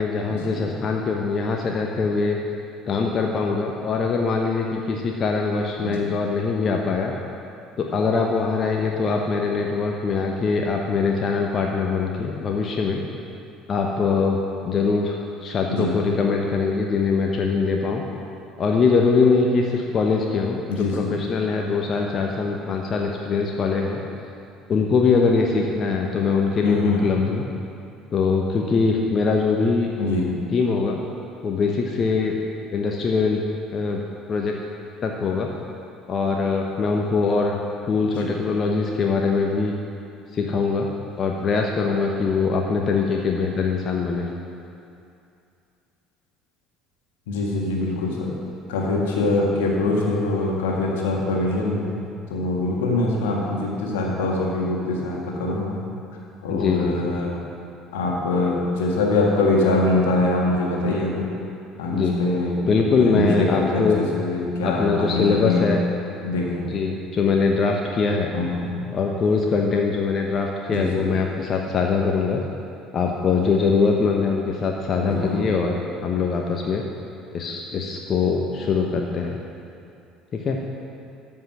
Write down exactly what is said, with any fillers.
जहाँ जिस स्थान पे हूँ यहाँ से रहते हुए काम कर पाऊँगा। और अगर मान लीजिए कि किसी कारणवश मैं इंदौर नहीं भी आ पाया तो अगर आप वहाँ रहेंगे तो आप मेरे नेटवर्क में आके आप मेरे चैनल पार्टनर बन के भविष्य में आप ज़रूर छात्रों को रिकमेंड करेंगे जिन्हें मैं ट्रेनिंग दे पाऊँ। और ये ज़रूरी नहीं कि सिर्फ कॉलेज के हों, जो प्रोफेशनल है दो साल चार साल पाँच साल एक्सपीरियंस वाले हैं उनको भी अगर ये सीखना है तो मैं उनके लिए भी उपलब्ध हूँ। तो क्योंकि मेरा जो भी टीम होगा वो बेसिक से इंडस्ट्रियल प्रोजेक्ट तक होगा और मैं उनको और टूल्स और टेक्नोलॉजीज़ के बारे में भी सिखाऊंगा और प्रयास करूंगा कि वो अपने तरीके के बेहतर इंसान बने। जी जी जी बिल्कुल सर, काफ़ी अच्छी आपकी अप्रोच है और काफ़ी अच्छा आपका विजन है। तो बिल्कुल मैं इसमें आपको जितनी सहायता हो सकेगी उतनी सहायता करूँगा। जी आप जैसा भी आपका विचार बनता है आप मुझे बताइए। जी बिल्कुल, मैं आपको अपना जो सिलेबस है जी जो मैंने ड्राफ्ट किया है और कोर्स कंटेंट जो मैंने ड्राफ्ट किया है वो मैं आपके साथ साझा करूँगा। आप जो ज़रूरतमंद है उनके साथ साझा करिए और हम लोग आपस में इस इसको शुरू करते हैं। ठीक है।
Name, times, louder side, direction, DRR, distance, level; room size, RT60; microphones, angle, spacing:
voice 1, 0.0-2.4 2.9-7.1 7.8-13.0 13.7-14.4 14.6-18.0 18.6-24.0 24.7-27.5 28.1-29.9 30.5-31.0 31.4-32.3 32.7-33.4 33.7-34.0 34.3-34.6 35.0-35.5 36.1-37.6 37.9-39.7 40.3-40.9 41.2-44.3 48.4-48.6 56.5-57.1 61.9-62.2 62.7-64.0 64.6-65.8 66.6-68.3 68.9-72.4 72.9-76.8 77.3-79.4 80.3-80.6, left 4 dB, 40° left, 1 dB, 0.9 m, -22 dB
voice 2, 20.7-21.1 26.6-27.1 30.0-30.3 38.1-38.3 47.3-48.3 48.7-51.9 52.3-55.8 56.4-57.4 57.9-61.2 61.8-65.7 66.2-66.8 68.3-68.8 70.7-71.1 75.0-75.5, left 2 dB, 75° left, -1 dB, 1.7 m, -23 dB
13.0 x 5.7 x 6.1 m, 2.6 s
figure-of-eight pair, 60°, 0 cm